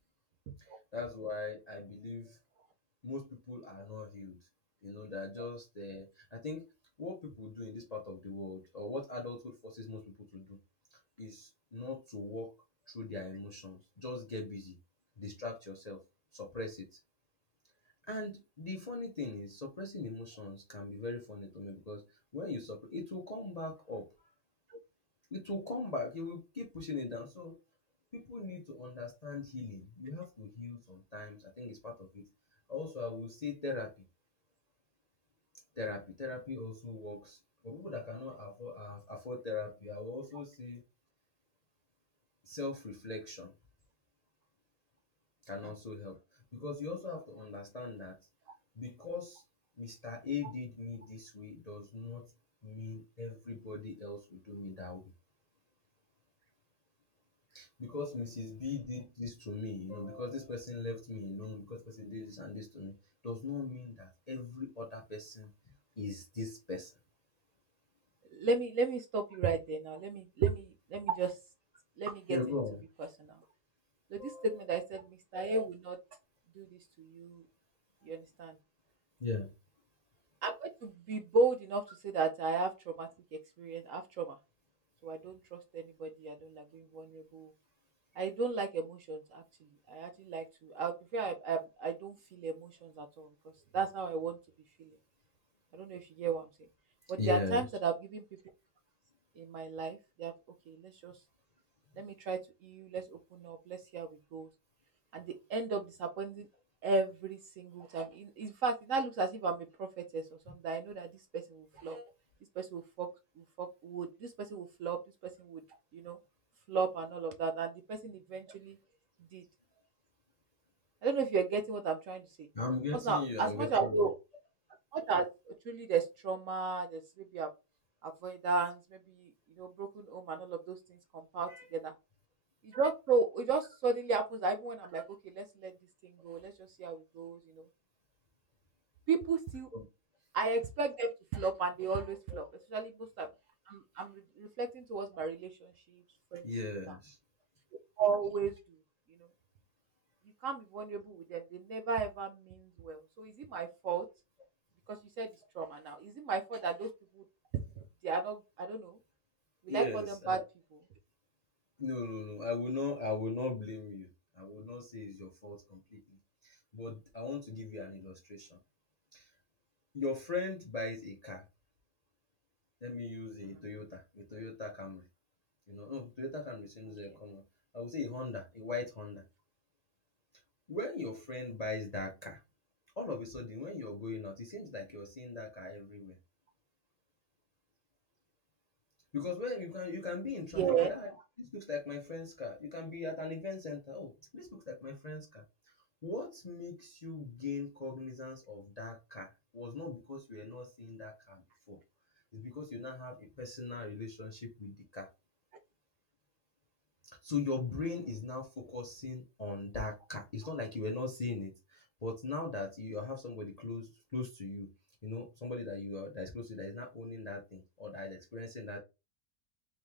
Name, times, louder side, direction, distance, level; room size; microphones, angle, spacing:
voice 1, 0.9-2.4 3.0-4.4 4.8-6.7 7.0-10.0 10.3-10.6 10.9-12.5 12.9-14.8 15.2-16.0 16.3-17.0 18.1-22.1 22.3-24.1 25.3-27.6 28.1-32.3 32.7-33.9 35.8-40.8 42.4-43.5 45.4-48.2 48.8-49.4 49.8-52.3 52.6-55.1 57.5-63.0 63.2-65.5 66.0-66.9 72.3-72.8 74.2-74.6 79.2-79.5 97.0-97.7 122.5-124.1 131.5-131.7 139.7-139.8 142.3-142.5 146.4-147.2 159.7-160.4 161.8-166.2 166.4-168.6 169.1-169.3 169.9-171.4 172.8-175.1 175.7-177.4 177.7-179.2 180.7-182.4 183.0-186.1 189.1-191.1 191.4-195.7 196.0-201.8 202.3-205.1 207.2-214.7 215.0-218.8, left 3 dB, 40° left, 0.5 m, -40 dB
voice 2, 68.3-71.4 72.0-72.4 73.2-73.4 74.1-76.0 76.6-77.4 78.0-78.5 80.4-84.4 85.0-87.5 88.2-89.4 89.9-93.3 93.7-94.4 94.8-94.9 95.7-96.5 97.1-98.2 99.4-100.3 100.7-101.1 102.0-104.5 105.1-106.5 106.8-112.1 112.6-113.1 113.6-115.6 115.9-116.2 116.7-118.8 119.3-119.4 121.0-122.5 123.0-124.1 124.9-127.5 128.0-128.8 129.1-129.3 129.6-131.9 132.6-135.7 136.2-136.5 136.8-137.6 139.1-139.7 140.3-142.4 142.7-143.3 143.7-146.0 146.3-146.5 148.0-148.6 150.4-154.1 154.9-155.3 155.5-156.9 157.2-157.3 157.5-157.6 158.0-159.0 159.6-159.8 160.3-160.4 190.6-190.9, right 4 dB, 65° right, 0.8 m, -35 dB
3.9 x 3.1 x 3.4 m
omnidirectional pair, 1.7 m